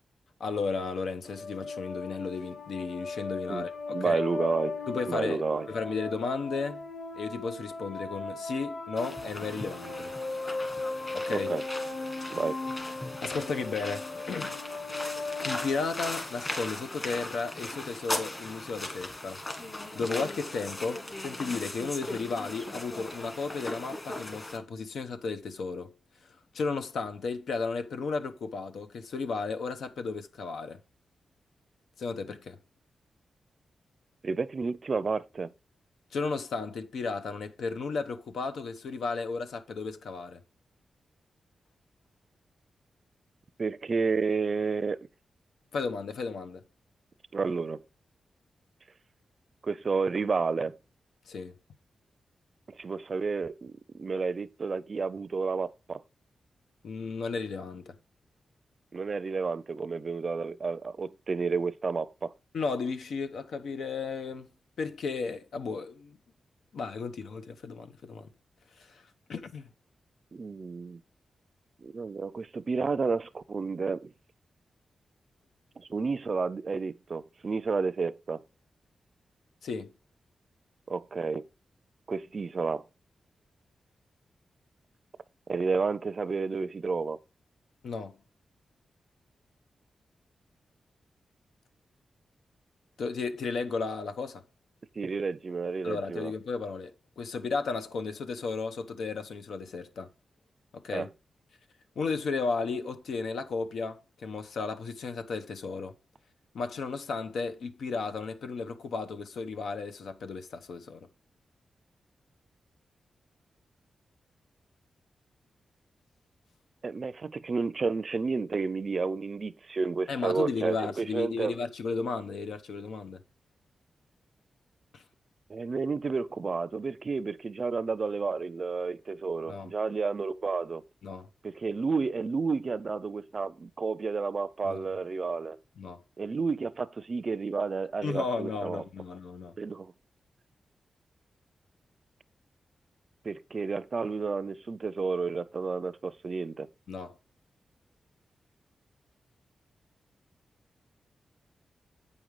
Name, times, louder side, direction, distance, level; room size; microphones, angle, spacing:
voice 1, 0.4-3.7 4.0-4.2 4.9-6.9 7.1-10.1 11.1-11.5 12.2-12.3 13.2-14.6 15.4-19.4 19.9-25.9 26.2-30.8 32.0-32.6 36.1-40.4 45.7-46.6 51.3-51.6 56.8-58.0 62.5-64.5 64.8-66.2 66.7-68.3 68.8-69.0 69.3-69.7 79.6-79.9 87.8-88.1 93.0-94.4 95.8-100.1 100.7-101.1 102.0-105.9 106.5-111.1 120.1-123.2 124.9-125.0 129.5-129.7 131.0-131.3 134.6-134.8 135.8-136.0 138.0-139.5 146.9-147.1, left 4 dB, 85° left, 0.9 m, -34 dB
sound 1, 1.2-16.7, left 3 dB, 50° left, 2.0 m, -37 dB
voice 2, 3.5-4.8 5.1-5.7 11.3-11.6 12.3-12.6 34.2-35.5 43.6-45.0 47.3-47.8 49.6-50.8 52.8-56.0 58.9-62.3 70.3-71.0 71.8-74.1 75.8-78.4 80.9-81.5 82.1-82.8 85.5-87.2 95.0-96.3 100.9-101.1 116.8-121.6 125.5-130.8 131.4-135.6 136.2-138.8 139.6-139.9 143.2-146.7, right 4 dB, 40° right, 0.5 m, -31 dB
sound 2, 9.0-24.6, left 1 dB, 25° left, 1.8 m, -39 dB
8.4 x 5.3 x 4.8 m
wide cardioid pair, 125°, 0 cm